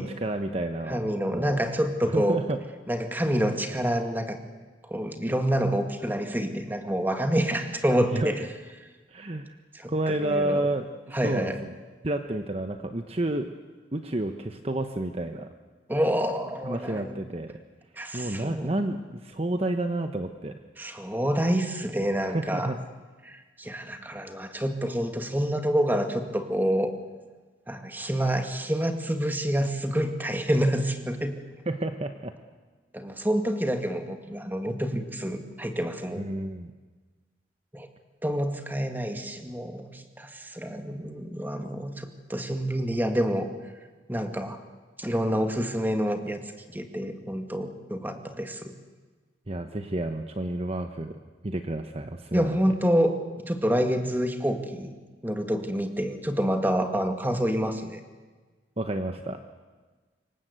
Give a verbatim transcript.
力みたいな。神の、なんかちょっとこう、なんか神の力、なんかこう、いろんなのが大きくなりすぎて、なんかもうわかんねえなって思って、ちょっこのとそういうの、間、はいはいはい。そうなんですよ。ちらっと見たら、なんか宇宙、宇宙を消し飛ばすみたいなおお、話になってなんて、かもうな、なそう、ん、壮大だなと思って。壮大っすね、なんか。いや、だからまあちょっとほんとそんなとこからちょっとこう、あの、暇、暇つぶしがすごい大変なんですよね。だからその時だけもう僕、あの、ネットフリックス入ってます、うもん。う。ネットも使えないし、もうひたすらはもうちょっとしんどいんで、いや、でも、なんか、いろんなおすすめのやつ聞けて、本当良かったです。いや、ぜひ、あの、チョンイルマンフ見てください。おすすいや、めなんで。本当ちょっと来月飛行機乗るとき見て、ちょっとまた、あの、感想言いますね。わかりました。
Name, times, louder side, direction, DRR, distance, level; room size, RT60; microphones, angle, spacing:
voice 1, 0.0-1.7 2.0-2.6 8.0-8.3 9.1-9.5 9.9-11.7 12.0-13.5 13.9-15.5 16.6-17.6 18.1-20.6 22.3-22.8 31.7-32.3 36.2-36.7 49.5-51.2 51.4-52.7 58.8-59.4, right 1 dB, 35° right, 7 dB, 1.1 m, -30 dB
voice 2, 0.9-2.4 2.9-4.4 4.8-8.4 9.7-10.6 11.1-11.6 15.9-17.2 18.0-18.7 20.8-22.7 23.2-26.9 27.7-31.3 32.9-36.2 37.7-37.9 38.2-43.5 44.1-44.6 45.0-46.4 46.7-48.7 52.3-53.2 53.5-54.9 55.2-58.0, equal, 10° right, 6 dB, 2.0 m, -27 dB
26.5 x 23.5 x 8.2 m, 1.4 s
head